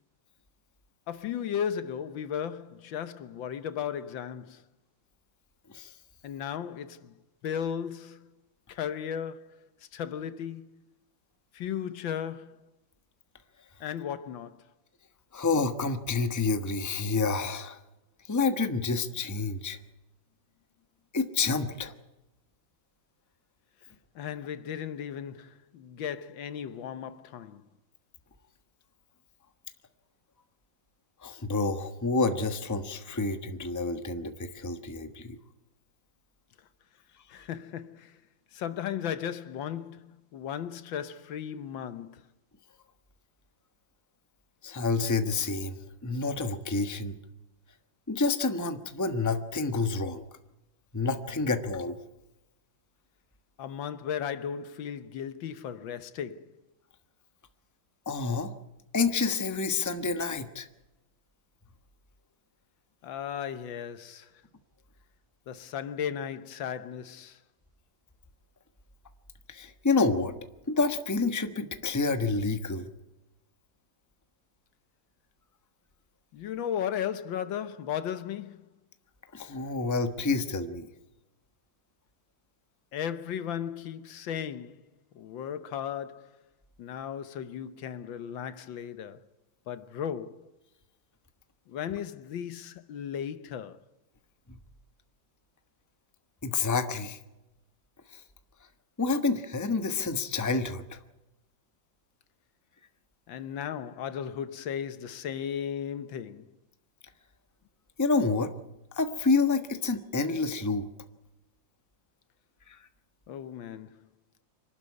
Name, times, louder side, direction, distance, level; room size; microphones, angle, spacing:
voice 1, 1.1-4.6 6.2-7.1 7.4-8.3 8.7-10.8 11.5-12.7 13.8-14.6 24.1-27.7 37.3-38.2 38.5-42.2 53.6-56.6 63.0-64.3 65.5-67.4 76.3-78.7 82.9-84.9 85.1-86.4 86.8-89.3 89.7-90.5 91.7-93.8 103.3-106.5 113.3-114.0, left 8 dB, 75° left, 1.7 m, -36 dB
voice 2, 15.3-17.8 18.3-19.8 21.1-21.9 31.2-35.4 44.6-47.2 48.1-50.2 50.9-52.0 58.1-58.5 58.9-60.7 69.5-70.3 70.7-72.9 79.3-80.9 96.4-97.2 98.1-98.2 99.0-101.0 108.0-108.5 108.9-110.8 112.7-112.8, left 4 dB, 10° left, 1.0 m, -28 dB
26.0 x 12.0 x 9.7 m
omnidirectional pair, 2.1 m